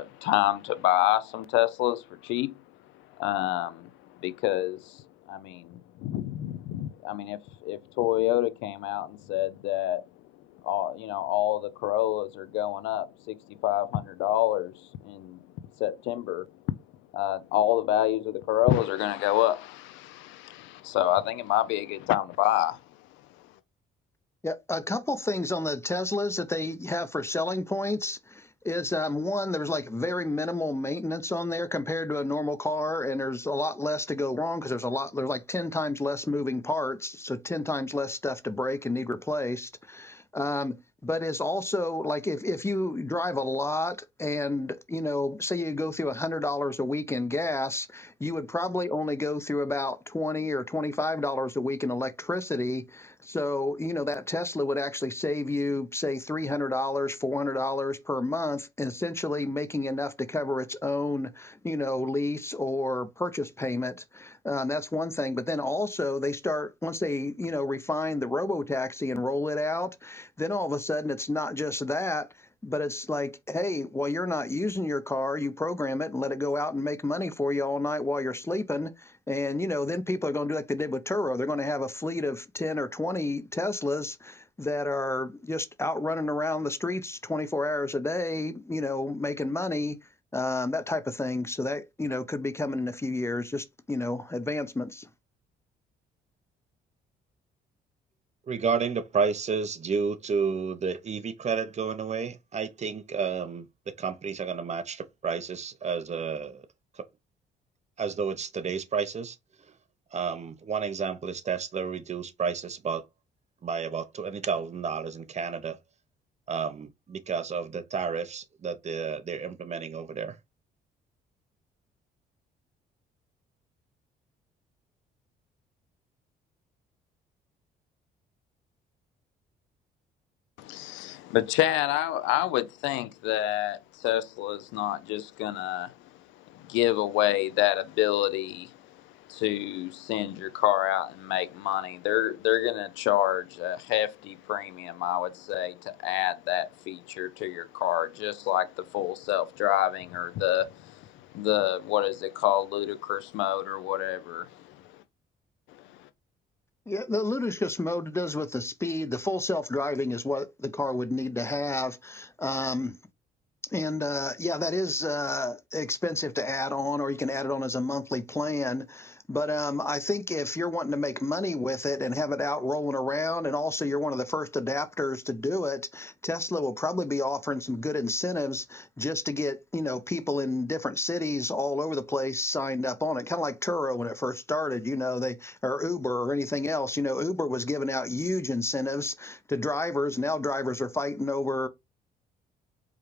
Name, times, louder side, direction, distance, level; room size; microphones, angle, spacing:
voice 1, 0.0-2.5 3.2-3.9 4.2-5.0 5.3-10.0 10.6-14.7 15.0-15.4 15.8-16.5 17.1-22.8 130.6-135.9 136.5-138.7 139.3-151.1 151.3-154.6, left 15 dB, 85° left, 0.5 m, -27 dB
voice 2, 24.4-40.8 41.0-72.3 72.6-90.0 90.3-95.1 156.9-162.9 163.7-191.7, left 2 dB, 15° left, 0.6 m, -30 dB
voice 3, 98.5-103.7 104.0-106.7 106.9-107.0 108.0-109.4 110.1-113.0 113.6-115.8 116.5-120.4, right 6 dB, 35° right, 0.7 m, -31 dB
4.8 x 2.4 x 3.2 m
supercardioid pair, 75°, 19 cm